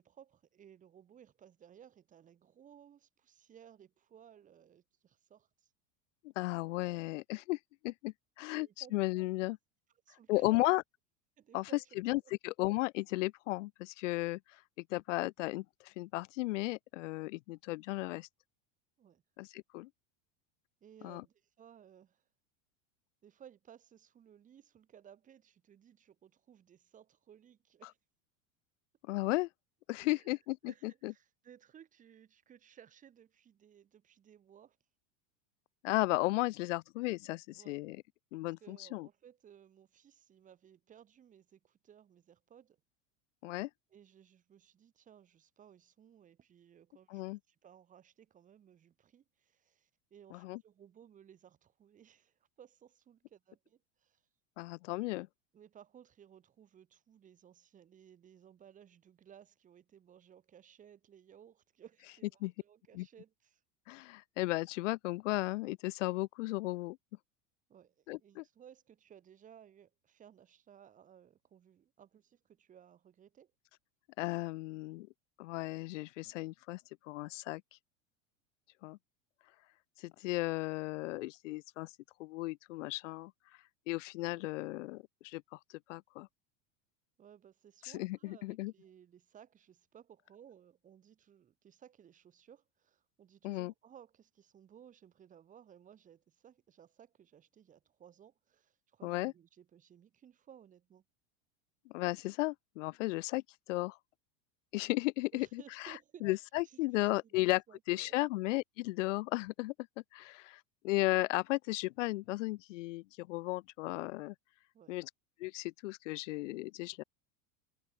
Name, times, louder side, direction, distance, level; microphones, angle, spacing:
voice 1, 0.0-5.7 8.5-8.9 10.1-10.6 11.4-12.0 12.2-12.3 19.0-19.2 20.8-22.2 23.2-28.0 30.0-30.4 30.6-34.8 37.5-37.8 38.6-42.8 43.9-54.2 55.5-63.6 67.7-73.5 84.3-84.5 87.2-101.0 105.3-106.4 106.6-108.3 114.7-115.0, right 9 dB, 20° right, 6.3 m, -59 dB
voice 2, 6.4-7.6 7.8-8.7 8.9-9.6 10.3-10.8 11.5-11.7 12.0-14.4 14.9-18.3 19.4-19.9 21.0-21.2 29.1-29.5 29.9-30.7 31.0-31.1 35.8-38.0 38.3-39.1 43.4-43.7 47.1-47.4 50.3-50.6 54.6-55.3 62.4-62.5 62.9-63.1 63.9-67.0 68.1-68.4 74.2-75.1 75.4-77.6 78.8-79.0 80.0-81.9 82.2-83.3 83.9-85.6 85.9-86.3 87.8-88.7 93.4-93.7 99.0-99.3 101.9-103.4 103.7-104.0 104.7-105.9 106.2-107.6 107.9-109.7 110.1-114.3 114.9-115.1 115.4-117.0, left 20 dB, 70° left, 1.1 m, -35 dB
supercardioid pair, 175°, 38 cm